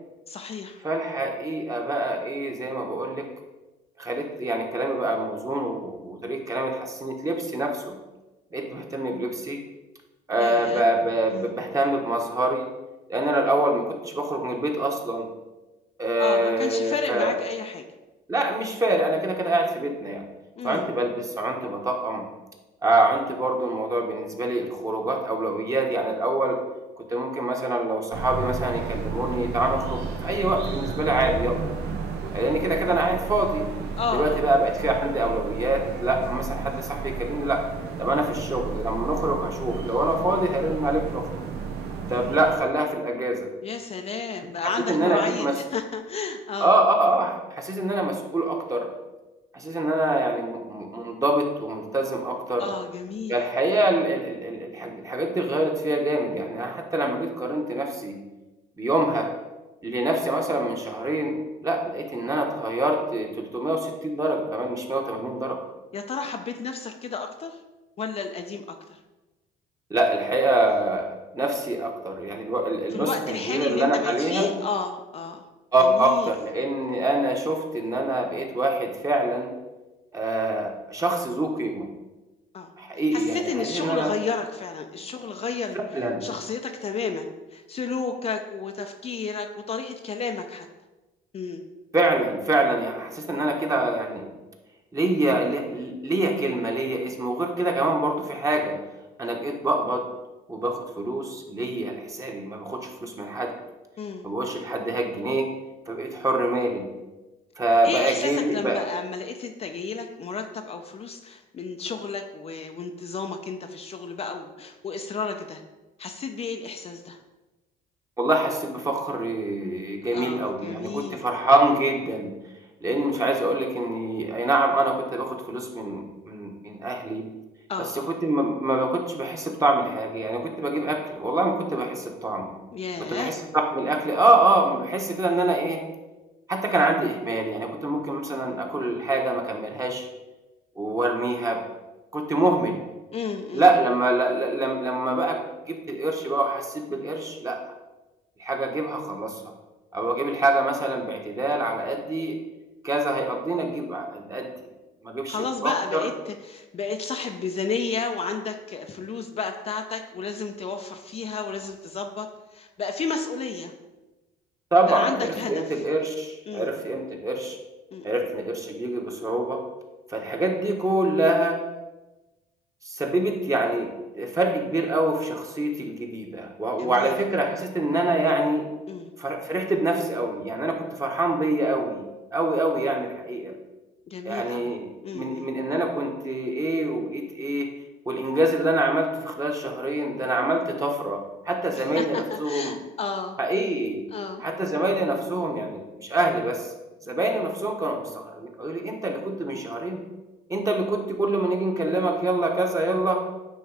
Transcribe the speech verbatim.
صحيح. فالحقيقة بقى إيه، زي ما باقول لِك خلِت يعني كلامي بقى موزون و وطريقة كلامي اتحسّنت، لبسي نَفْسه بقيت مهتم بلبسي، آآ ب ياه! ب ب باهتم بمظهري، لإن أنا الأول ما كنتش باخرج من البيت أصلًا، آه، ما كانش آآ ف فارق معاك أي حاجة. لأ مش فارق، أنا كده، كده قاعد في بيتنا يعني، إمم. فعُنت بالبس، عُنت باطقّم، آآ عُنت برضه الموضوع بالنسبة لي الخروجات أولويات، يعني الأول كنت ممكن مثلًا لو صحابي مثلًا يكلموني تعالَ نخرج في أي وقت بالنسبة لي عادي يالّا، لإن كده، كده أنا قاعد فاضي، آه. دلوقتي بقى بقت في عندي أولويات، لأ مثلًا حد صاحبي يكلمني لأ، طب أنا في الشغل، لمّا نخرج هاشوف، لو أنا فاضي هارن عليك نخرج، طب لأ خلّيها في الأجازة، يا سلام! بقى حسيت عندك إن أنا بقيت مواعيد. مس آه. آه، آه، آه، حسيت إن أنا مسؤول أكتر. حسيت إن أنا يعني م م منضبط وملتزم أكتر، آه، جميل. فالحقيقة ال ال ال ال الح الحاجات دي غيّرت فيّا جامد، يعني أنا حتى لمّا جيت قارنت نَفْسي بيومها لنَفْسي مثلًا من شهرين، لأ لقيت إن أنا اتغيّرت تلتمية وستين درجة كمان مش مية وتمانين درجة. يا ترى حبيت نَفْسك كده أكتر والّا القديم أكتر؟ لأ الحقيقة نَفْسي أكتر، يعني الو ال في النسخة الوقت الجديدة الحالي اللي اللي أنت أنا بقيت فيه؟ عليها آه، آه، آه جميل. أكتر، لإن أنا شُفت إن أنا بقيت واحد فعلًا آآ شخص ذو قيمة، آه. حقيقي حسّيت يعني إن حسيت إن الشغل أنا غيّرك فعلًا، الشغل غيّر فعلًا. شخصيتك تمامًا، سلوكك وتفكيرك وطريقة كلامك حتى. إمم. فعلًا، فعلًا، يعني حسيت إن أنا كده يعني ليّا ل ليّا كلمة، ليّا اسم، وغير كده كمان برضه في حاجة، أنا بقيت باقبض وباخد فلوس ليّا لحسابي، ما باخدش فلوس من حد، إمم. ما باقولش لحد هات جنيه، فبقيت حُر مالي، إيه فبقى إحساسك جيبي لمّا بقى أمّا لقيت أنت جاي لك مرتّب أو فلوس من شغلك و وانتظامك أنت في الشغل بقى و وإصرارك ده، حسّيت بإيه الإحساس ده؟ والله حسيت بفخر جميل آه، أوي، يعني كنت جميل. فرحان جدًا، لإن مش عايز أقول لِك إني أي نعم أنا كنت باخد فلوس من من من أهلي، آه. بس كنت ما ما كنتش باحس بطعم الحاجة، يعني كنت باجيب أكل والله ما كنت باحس بطعمه، كنت ياه! باحس بطعم الأكل آه، آه، باحس كده إن أنا إيه، حتى كان عندي إهمال، يعني كنت ممكن مثلًا آكل حاجة ما أكمّلهاش وارميها، كنت مهمل، إمم. إمم. لأ لمّا ل ل لم لمّا بقى جِبت القرش بقى وحسيت بالقرش، لأ الحاجة أجيبها أخلّصها، أو أجيب الحاجة مثلًا باعتدال على قدّي، كذا هيقضّيني أجيب ع قدّي، ما أجيبش خلاص بقى بأكتر. بقيت بقيت صاحب ميزانية وعندك فلوس بقى بتاعتك ولازم توفّر فيها ولازم تضبّط، بقى في مسؤولية، بقى طبعًا عندك عرفت قيمة هدف. القرش، إمم. عرفت قيمة القرش، إمم. عرفت إن القرش بييجي بصعوبة، فالحاجات دي كلّها سبّبت يعني فرق كبير أوي في شخصيتي الجديدة، و وعلى جميل. فكرة حسيت إن أنا يعني إمم. فر فرحت بنفسي أوي، يعني أنا كنت فرحان بيّا أوي، أوي، أوي يعني الحقيقة. جميل أوي. يعني إمم. من إمم. من إن أنا كنت إيه وبقيت إيه، والإنجاز اللي أنا عملته في خلال شهرين، ده أنا عملت طفرة، حتى زمايلي نفسهم آه. حقيقي، آه. حتى زمايلي نفسهم يعني مش أهلي بس، زمايلي نفسهم كانوا مستغربين، قالوا لي: "أنت اللي كنت من شهرين، أنت اللي كنت كل ما نيجي نكلمك يالّا كذا، يالّا."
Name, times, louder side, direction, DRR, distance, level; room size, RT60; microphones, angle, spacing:
voice 1, 0.3-0.8 10.4-10.9 11.3-11.5 16.2-17.8 20.6-20.9 32.8-32.9 34.0-34.4 43.6-46.7 52.6-53.3 65.9-67.6 68.0-69.0 72.9-75.5 75.8-76.3 82.5-82.7 83.1-85.8 86.2-90.7 91.3-91.6 104.0-104.3 107.8-115.6 116.0-117.2 120.1-121.2 127.7-128.1 132.7-133.4 143.1-143.7 155.3-163.7 164.9-165.8 166.5-166.7 167.9-168.2 176.8-177.1 178.9-179.1 184.1-184.7 185.0-185.5 191.7-193.4 194.1-194.4, left 5 dB, 35° left, 5 dB, 0.6 m, -32 dB
voice 2, 0.8-3.3 4.0-7.9 8.5-9.6 10.3-12.7 13.1-15.3 16.0-17.4 18.3-20.2 20.6-22.2 22.8-26.6 27.1-31.7 32.3-33.7 34.1-37.6 38.0-41.3 42.1-43.5 44.6-45.5 46.6-48.9 49.5-52.7 53.3-58.2 58.8-59.3 59.8-61.4 61.6-65.6 69.9-71.1 71.3-74.5 75.7-79.5 80.1-81.9 82.8-84.1 85.9-86.3 91.9-94.3 94.9-98.8 99.2-100.1 100.5-103.5 104.2-105.5 105.9-106.9 107.6-108.9 118.2-122.3 122.8-127.2 127.9-132.5 133.1-133.4 133.7-135.8 136.5-140.1 140.8-141.6 142.1-142.8 143.5-147.6 148.4-149.4 149.9-152.4 152.8-154.5 155.0-156.1 164.7-167.6 168.0-169.6 170.1-171.6 172.8-178.7 179.2-182.0 182.3-183.5 184.2-184.9 185.1-187.7 188.1-192.8 193.4-194.0 194.4-196.7 197.0-200.0 200.5-203.2, right 1 dB, 20° right, 2 dB, 1.2 m, -25 dB
sound 1, 28.1-42.6, right 5 dB, 85° right, 0.8 m, -32 dB
9.3 x 3.1 x 4.8 m, 1.1 s
cardioid pair, 110°, 17 cm